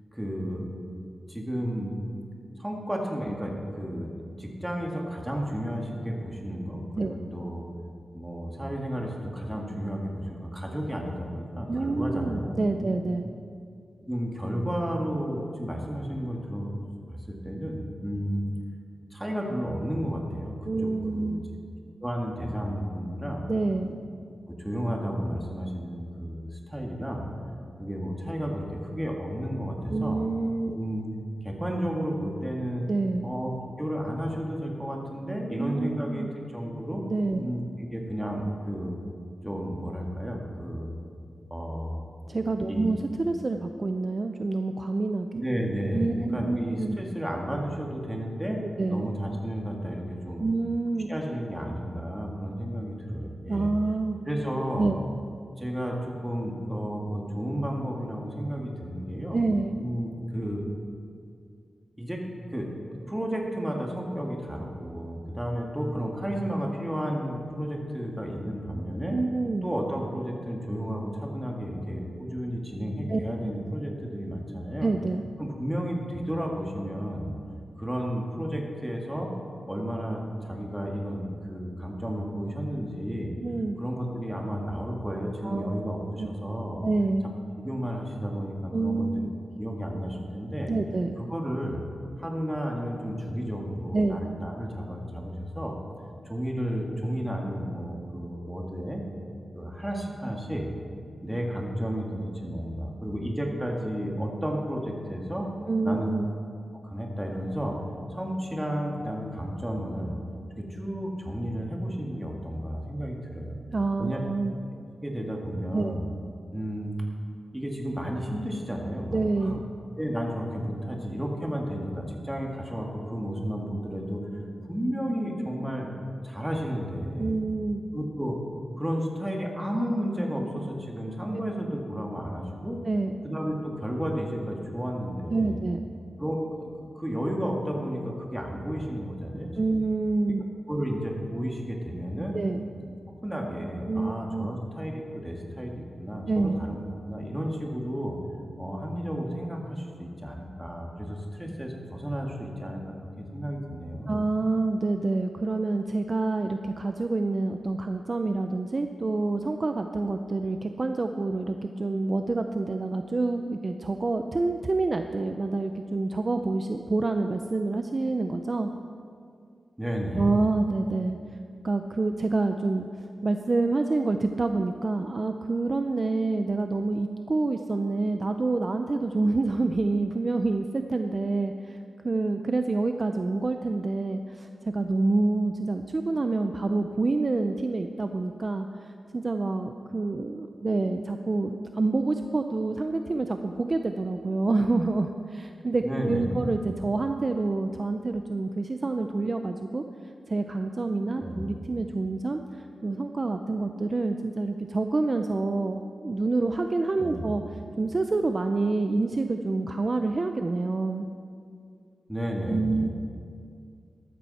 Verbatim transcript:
그 지금 성과 같은 거 그러니까 그 직장에서 가장 중요하시게 보시는 거 그리고 네. 또 뭐 사회생활에서도 가장 중요하게 보시는 건 가족이 아니다 보니까 음. 결과잖아요. 네네네. 음 결과로 지금 말씀하시는 걸 들어봤을 때는 음 차이가 별로 없는 것 같아요. 그쪽 그 음. 이제 기도하는 대상이랑 네. 그 조용하다고 말씀하시는 그 스타일이랑 그게 뭐 차이가 그렇게 크게 없는 것 같아서 음. 음 객관적으로 볼 때는 네. 어 '비교를 안 하셔도 될 것 같은데?' 이런 음. 생각이 들 정도로 네. 음 이게 그냥 그 좀 뭐랄까요? 그 어 제가 너무 이 스트레스를 받고 있나요? 좀 너무 과민하게? 네네. 그러니까 이 음. 스트레스를 안 받으셔도 되는데 네. 너무 자신을 갖다 이렇게 좀 음. 무시하시는 게 아닌가 그런 생각이 들어요. 예. 아. 그래서 네. 제가 쪼끔 어 그 좋은 방법이라고 생각이 드는 게요. 네. 음 그 이제 그 프로젝트마다 성격이 다르고 그다음에 또 그런 카리스마가 필요한 프로젝트가 있는 반면에 또 음. 어떤 프로젝트는 조용하고 차분하게 이렇게 꾸준히 진행해 네. 돼야 되는 프로젝트들이 많잖아요. 네네. 그럼 분명히 뒤돌아보시면 그런 프로젝트에서 얼마나 자기가 이런 그 강점을 보이셨는지 음. 그런 것들이 아마 나올 거예요. 지금 아. 여유가 없으셔서 네. 자꾸 비교만 하시다 보니까 그런 것들이 음. 기억이 안 나실 텐데 네네. 그거를 하루나 아니면 좀 주기적으로 네. 날 날을 잡아 잡으셔서 종이를 종이나 아니면 뭐 그 워드에 그 하나씩 하나씩 내 강점이 도대체 뭔가 그리고 이제까지 어떤 프로젝트에서 나는 음. 강했다 이러면서 성취랑 그다음에 강점을 이렇게 쭉 정리를 해 보시는 게 어떤가 생각이 들어요. 왜냐하면 아. 이게 되다 네. 보면 음 이게 지금 많이 힘드시잖아요. 막 '아 네. 왜 난 저렇게 못하지?' 이렇게만 되니까 직장에 가셔 갖고 그 모습만 보더라도 분명히 정말 잘하시는데 음. 그것도 그런 스타일이 아무 문제가 없어서 지금 네. 상부에서도 뭐라고 안 하시고 네. 그다음에 또 결과도 이제까지 좋았는데 네네. 그 그 여유가 없다 보니까 그게 안 보이시는 거잖아요 지금. 그러니까 음. 그거를 인제 보이시게 되면은 네. 차분하게 '아 음. 저런 스타일이 있고 내 스타일이 있구나. 서로 네. 다른 거구나.' 이런 식으로 어 합리적으로 생각하실 수 있지 않을까. 그래서 '스트레스에서 벗어날 수 있지 않을까.' 그렇게 생각이 드네요. 아 네네. 그러면 제가 이렇게 가지고 있는 어떤 강점이라든지 또 성과 같은 것들을 객관적으로 이렇게 좀 워드 같은 데다가 쭉 이렇게 적어 틈 틈이 날 때마다 이렇게 좀 적어 보시 보라는 말씀을 하시는 거죠? 네네. 아 네네. 그러니까 그 제가 좀 말씀하시는 걸 듣다 보니까 '아 그렇네. 내가 너무 잊고 있었네. 나도 나한테도 좋은 점이 분명히 있을 텐데 그 그래서 여기까지 온 걸 텐데 제가 너무 진짜 출근하면 바로 보이는 팀에 있다 보니까 진짜 막 그 네 자꾸 안 보고 싶어도 상대 팀을 자꾸 보게 되더라고요. 근데 그거를 네네네. 이제 저한테로 저한테로 좀 그 시선을 돌려 가지고 제 강점이나 네. 우리 팀의 좋은 점 그리고 성과 같은 것들을 진짜 이렇게 적으면서 눈으로 네. 확인하면서 좀 스스로 많이 인식을 좀 강화를 해야겠네요. 네네네. 음.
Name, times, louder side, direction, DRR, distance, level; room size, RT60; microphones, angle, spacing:
voice 1, 0.1-0.7 1.3-1.9 2.6-7.7 8.1-12.9 14.1-16.7 17.1-18.4 19.1-21.4 22.0-23.5 24.5-27.2 27.8-28.7 28.9-30.2 30.7-31.1 31.4-32.9 33.2-33.5 33.8-36.2 36.5-37.0 37.4-39.0 39.4-40.9 41.5-42.0 42.7-42.9 45.4-48.6 48.9-50.4 51.1-53.7 54.3-54.9 55.6-59.4 59.8-60.7 62.0-62.2 62.5-69.2 69.6-74.9 75.4-77.3 77.8-79.3 79.7-83.3 83.8-86.8 87.6-89.3 89.6-90.7 91.2-91.8 92.2-95.8 96.3-99.0 99.5-100.7 101.2-105.5 105.8-106.1 106.8-107.8 108.1-110.2 110.5-113.6 114.0-114.2 115.0-116.0 116.5-116.9 117.5-119.6 120.0-124.2 124.7-125.9 126.2-127.4 127.9-128.4 128.8-132.8 133.2-135.6 136.2-139.8 140.7-142.4 143.2-146.8 147.0-148.2 148.6-154.1 169.8-170.3 195.8-196.5 201.2-201.5 207.0-207.3 212.1-212.9, equal, 10° right, -1 dB, 2.1 m, -32 dB
voice 2, 11.7-13.3 20.6-21.4 23.5-24.0 29.9-30.8 32.9-33.3 35.6-36.3 37.1-37.4 42.3-45.4 45.9-47.0 48.6-49.1 50.4-51.1 53.5-54.2 54.8-55.0 59.3-59.8 69.1-69.7 73.1-73.2 74.8-75.2 83.4-83.8 85.4-86.3 86.8-87.3 88.7-89.3 90.7-91.2 93.9-94.2 105.7-106.3 113.7-114.5 115.7-116.0 119.1-119.7 127.2-127.8 131.3-131.4 132.9-133.2 135.3-135.9 139.6-140.5 142.3-142.6 143.9-144.5 146.3-146.6 154.1-168.7 170.2-171.2 171.6-181.8 182.0-199.8 200.3-207.4 207.8-211.1 212.5-212.9, right 3 dB, 40° right, 6 dB, 0.5 m, -27 dB
14.0 x 13.0 x 4.2 m, 2.3 s
wide cardioid pair, 105°, 0 cm